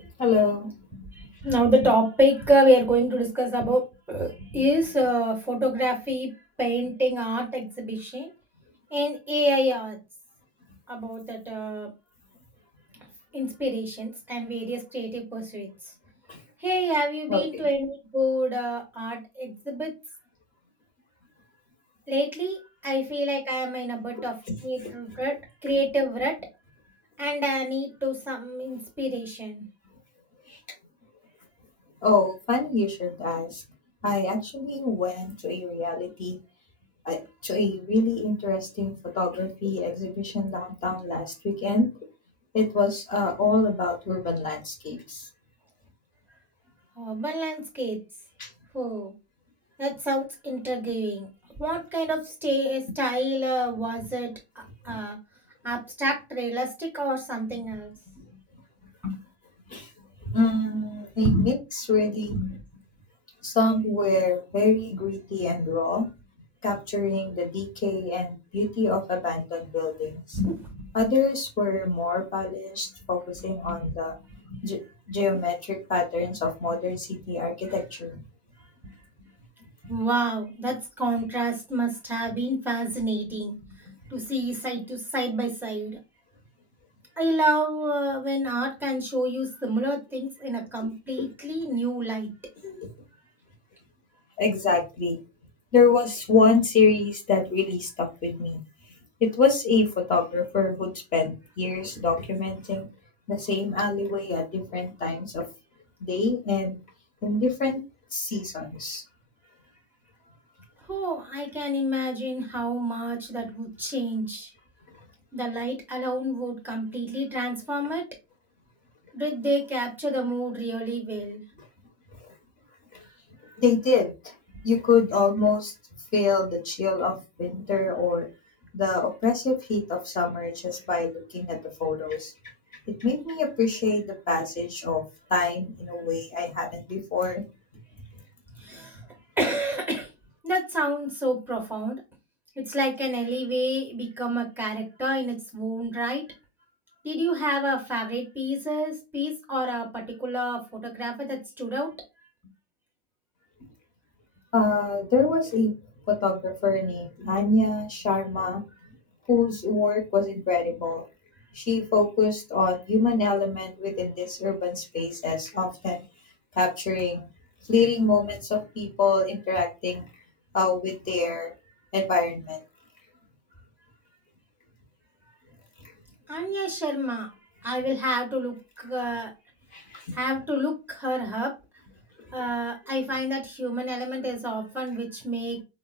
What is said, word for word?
Hello. Now the topic uh, we are going to discuss about uh, is uh, photography, painting, art exhibition, and A I arts. About that uh, inspirations and various creative pursuits. Hey, have you been to Okay. any good uh, art exhibits lately? I feel like I am in a bit of creative rut, creative rut, and I need to some inspiration. Oh, funny you should ask. I actually went to a reality uh, to a really interesting photography exhibition downtown last weekend. It was uh, all about urban landscapes. Urban landscapes. Oh. That sounds intriguing. What kind of stay, style uh, was it? Uh, abstract, realistic, or something else? Mm, a mix, really. Some were very gritty and raw, capturing the decay and beauty of abandoned buildings. Others were more polished, focusing on the ge- geometric patterns of modern city architecture. Wow, that's contrast must have been fascinating to see side to side by side. I love uh, when art can show you similar things in a completely new light. Exactly. There was one series that really stuck with me. It was a photographer who'd spent years documenting the same alleyway at different times of day and in different seasons. Oh, I can imagine how much that would change. The light alone would completely transform it. Did they capture the mood really well? They did. You could almost feel the chill of winter or the oppressive heat of summer just by looking at the photos. It made me appreciate the passage of time in a way I hadn't before. That sounds so profound. It's like an alleyway become a character in its own right. Did you have a favorite pieces, piece or a particular photographer that stood out? Uh, there was a photographer named Anya Sharma whose work was incredible. She focused on human element within this urban spaces, often capturing fleeting moments of people interacting uh, with their environment. Anya Sharma. I will have to look uh, have to look her up. Uh, I find that human element is often which make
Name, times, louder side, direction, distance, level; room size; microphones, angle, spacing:
voice 1, 0.2-0.7 16.3-16.4 17.3-17.4 24.8-25.2 30.5-30.6 32.0-33.6 34.0-36.4 37.0-41.9 42.5-45.3 48.4-48.5 54.9-55.0 59.7-59.9 60.2-62.4 63.4-66.1 66.6-70.4 70.9-74.1 74.6-74.8 75.1-78.2 92.6-92.8 94.4-95.2 95.7-98.6 99.2-102.9 103.3-105.4 106.1-106.8 107.2-107.8 108.1-109.0 123.6-124.1 124.6-125.7 126.1-128.3 128.7-132.3 132.9-135.0 135.3-137.4 154.5-155.7 156.1-158.6 159.3-161.0 161.5-166.0 166.6-167.3 167.7-170.0 170.5-171.5 171.9-172.6 179.7-180.0, left 4 dB, 25° left, 0.8 m, -25 dB
voice 2, 1.1-3.8 4.1-6.3 6.6-8.3 8.9-10.0 10.9-11.9 13.3-15.7 16.6-19.9 22.1-24.3 24.6-26.4 27.2-29.6 47.0-48.0 48.7-49.1 49.8-51.3 51.6-55.2 55.6-57.9 59.0-59.2 61.2-61.5 62.3-62.5 70.3-70.9 73.6-73.9 74.5-74.6 77.7-77.8 79.8-83.5 84.1-86.0 87.2-92.3 110.9-114.5 115.3-118.0 119.1-121.4 138.6-139.0 139.4-140.1 140.4-142.0 142.6-146.2 147.0-151.9 176.3-177.3 177.6-179.3 180.1-181.5 182.3-185.6, right 1 dB, 5° right, 0.7 m, -27 dB
3.7 x 2.0 x 2.3 m
supercardioid pair, 135°, 33 cm